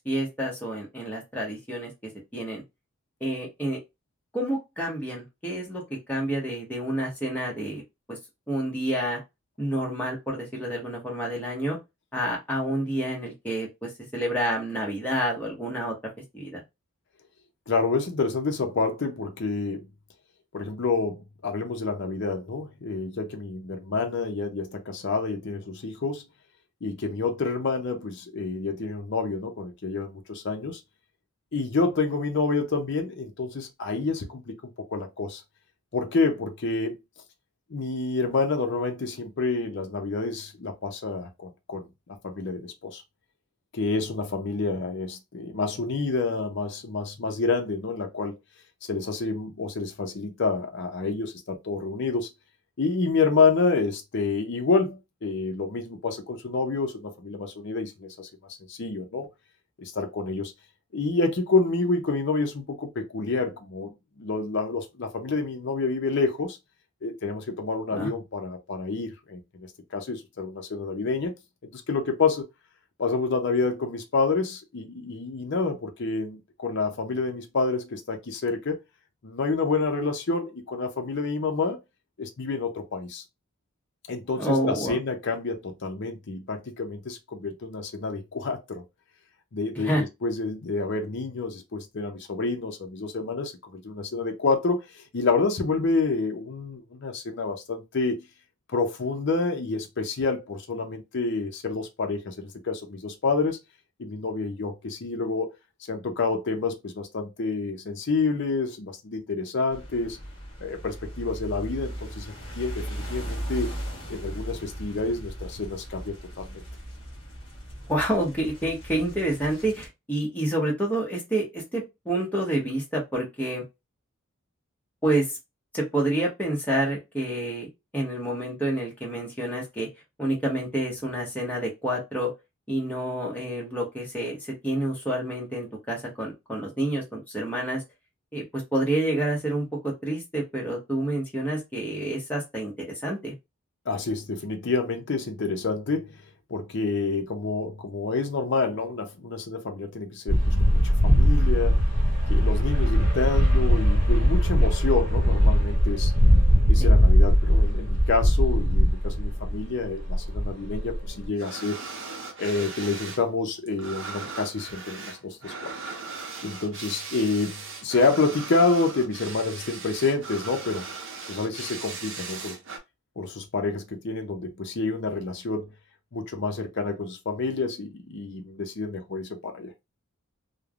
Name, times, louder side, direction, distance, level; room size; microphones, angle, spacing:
voice 1, 0.0-1.9 2.3-2.6 3.2-3.8 4.3-5.8 6.1-7.8 8.1-8.2 8.5-9.2 9.6-11.8 12.1-15.9 16.3-16.6 67.9-68.1 84.4-85.0 89.7-90.0 117.9-123.6 125.0-125.4 125.7-127.7 127.9-129.9 130.2-132.3 132.7-137.8 138.3-142.7 143.0-143.3, right 1 dB, 5° left, 0.9 m, -28 dB
voice 2, 17.7-19.9 20.5-26.2 26.8-30.8 31.5-35.4 35.9-37.0 37.7-43.0 43.7-48.4 48.9-52.3 52.8-58.3 58.7-59.3 59.8-60.5 60.9-66.6 67.0-71.3 71.7-72.5 73.0-78.8 79.2-81.8 82.2-83.2 84.1-88.8 89.5-89.9 90.2-98.2 98.7-103.6 104.0-105.5 105.9-110.2 110.6-112.3 112.6-113.8 114.1-116.6 143.9-146.2 146.5-151.8 152.3-156.1 156.7-161.8 162.4-165.7 166.4-170.9 171.3-172.6 173.2-175.7 176.1-179.7, left 3 dB, 50° left, 0.5 m, -28 dB
sound 1, 109.7-119.9, equal, 25° left, 1.2 m, -37 dB
sound 2, 150.3-159.7 160.0-161.3, equal, 35° right, 0.9 m, -20 dB
sound 3, 161.4-163.2 163.5-172.8, right 4 dB, 55° right, 0.5 m, -38 dB
3.2 x 2.1 x 2.3 m
head